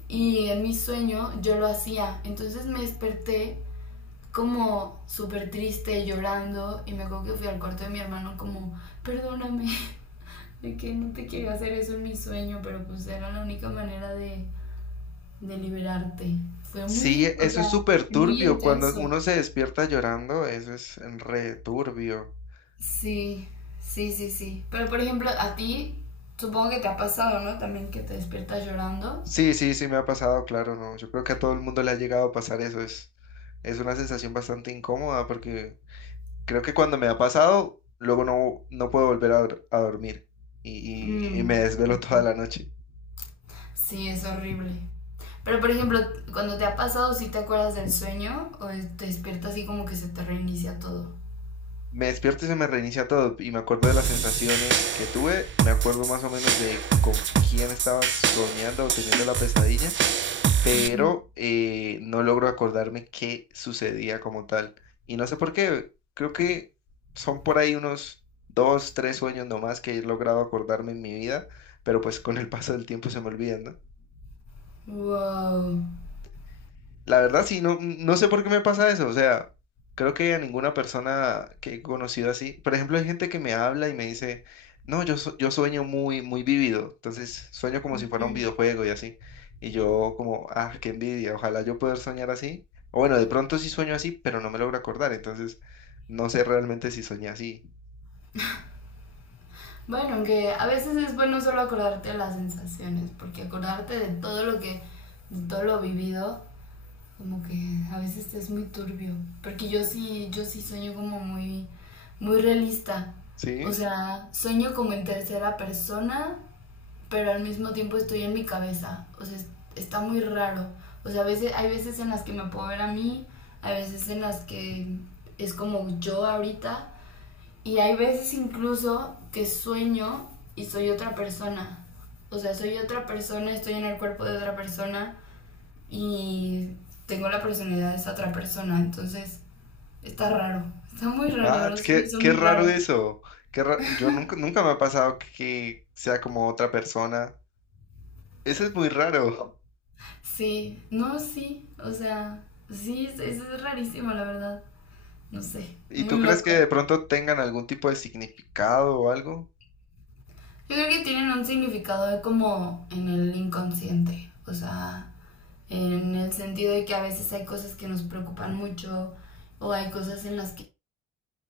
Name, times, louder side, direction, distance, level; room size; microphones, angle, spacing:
voice 1, 0.1-3.9 4.3-10.0 10.2-14.5 15.4-17.8 18.1-19.1 22.8-23.5 23.8-26.0 26.4-29.3 41.0-42.2 43.5-44.9 45.2-51.2 54.0-54.2 60.7-61.2 74.8-76.1 87.9-88.4 98.3-98.7 99.5-106.5 107.2-113.2 113.6-116.5 117.1-127.3 127.6-132.1 132.3-135.4 135.9-139.4 140.0-142.7 143.8-144.3 150.0-152.4 152.7-154.7 155.3-156.6 160.7-165.1 165.7-170.6, left 4 dB, 45° left, 4.5 m, -29 dB
voice 2, 16.9-22.2 29.3-33.0 33.6-36.1 36.5-37.7 38.0-40.2 40.6-42.6 51.9-59.9 60.6-64.7 65.1-65.9 66.2-66.6 67.2-68.1 68.6-71.4 71.9-73.7 77.1-79.4 80.0-89.1 89.6-92.6 92.9-95.5 96.1-97.6 113.4-113.7 141.4-147.3 148.5-149.5 155.9-158.3 158.6-159.4, left 9 dB, 80° left, 0.9 m, -26 dB
sound 1, 53.8-60.9, right 8 dB, 30° right, 0.8 m, -24 dB
10.5 x 3.8 x 5.0 m
figure-of-eight pair, 45°, 36 cm